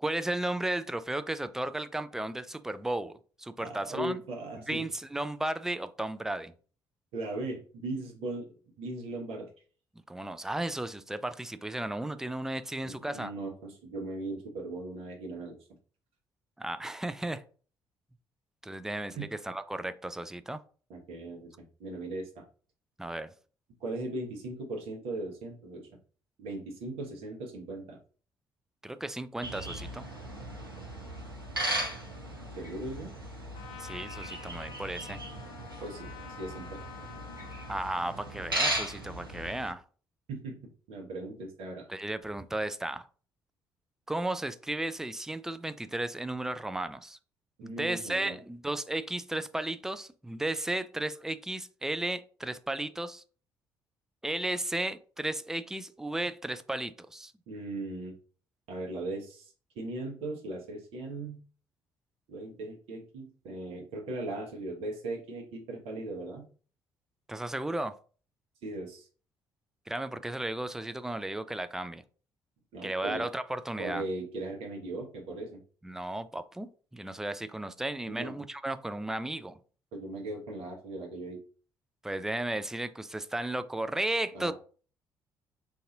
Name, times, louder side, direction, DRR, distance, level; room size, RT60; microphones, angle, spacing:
voice 1, 0.0-4.2 4.7-6.5 10.1-13.3 16.6-17.4 18.6-20.6 23.0-23.3 28.8-30.1 33.8-35.2 37.7-39.8 41.9-43.1 44.1-47.2 47.6-53.2 54.2-57.3 67.3-68.0 69.9-72.0 72.8-74.0 75.8-79.6 82.0-84.5, right 1 dB, 5° right, 11 dB, 0.3 m, -34 dB
voice 2, 3.6-4.9 7.1-8.5 8.8-9.5 12.8-15.6 19.1-19.3 20.9-22.4 23.8-26.0 26.4-28.0 32.6-33.1 35.8-36.8 40.3-40.6 40.9-41.9 47.6-48.3 57.5-58.1 58.7-61.4 62.3-66.5 68.6-69.1 72.7-73.3 73.8-75.6 78.1-78.3 79.9-81.4 84.3-84.5, right 2 dB, 60° right, 0 dB, 1.0 m, -38 dB
sound 1, 29.4-39.7, right 1 dB, 90° right, 0.5 m, -37 dB
Trumpet, 33.5-38.5, left 7 dB, 50° left, 0.5 m, -49 dB
2.6 x 2.5 x 3.9 m, 0.40 s
figure-of-eight pair, 45°, 11 cm